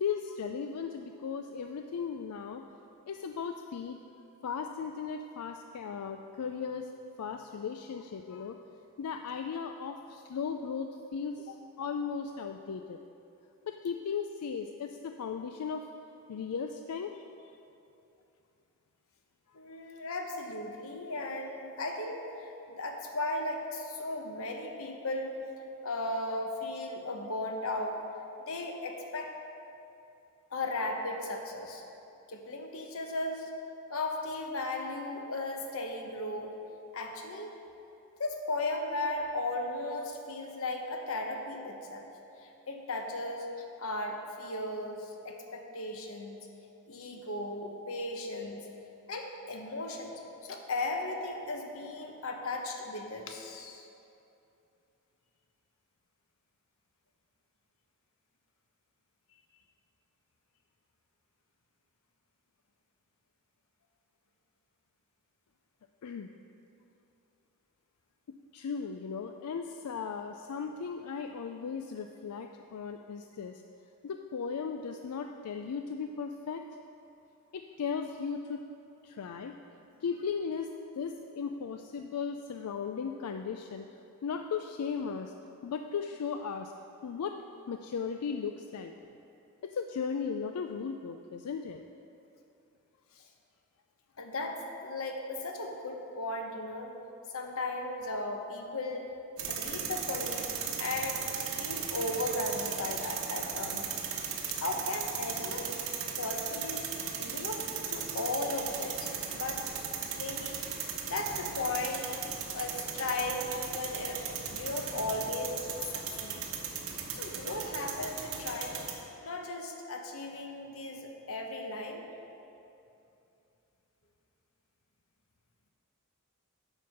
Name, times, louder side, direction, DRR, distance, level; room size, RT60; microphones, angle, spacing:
voice 1, 0.0-2.6 3.1-4.0 4.4-6.9 7.2-8.6 9.0-13.0 13.7-15.8 16.3-17.2 66.0-66.3 68.3-73.6 74.0-76.6 77.5-78.6 79.0-79.6 80.0-80.7 81.0-83.9 84.2-85.3 85.6-86.7 87.0-87.4 87.7-88.9 89.6-91.8, left 6 dB, 85° left, 5 dB, 0.4 m, -36 dB
voice 2, 19.5-25.3 25.8-28.1 28.5-29.3 30.5-31.8 32.3-33.5 33.9-36.6 36.9-37.6 38.2-42.1 42.4-46.5 46.9-48.6 49.1-53.9 93.2-93.3 94.2-96.9 97.3-99.1 99.5-100.5 100.8-101.3 101.6-103.8 104.5-105.8 106.2-106.9 107.2-109.6 110.1-110.6 111.1-112.1 112.5-114.2 114.5-115.7 115.9-116.4 117.1-118.8 119.2-122.1, left 2 dB, 65° left, 3 dB, 1.0 m, -36 dB
sound 1, 99.4-118.9, right 7 dB, 65° right, 1.1 m, -37 dB
sound 2, 108.9-118.9, equal, 30° left, 2.1 m, -52 dB
9.8 x 5.4 x 6.5 m, 2.8 s
head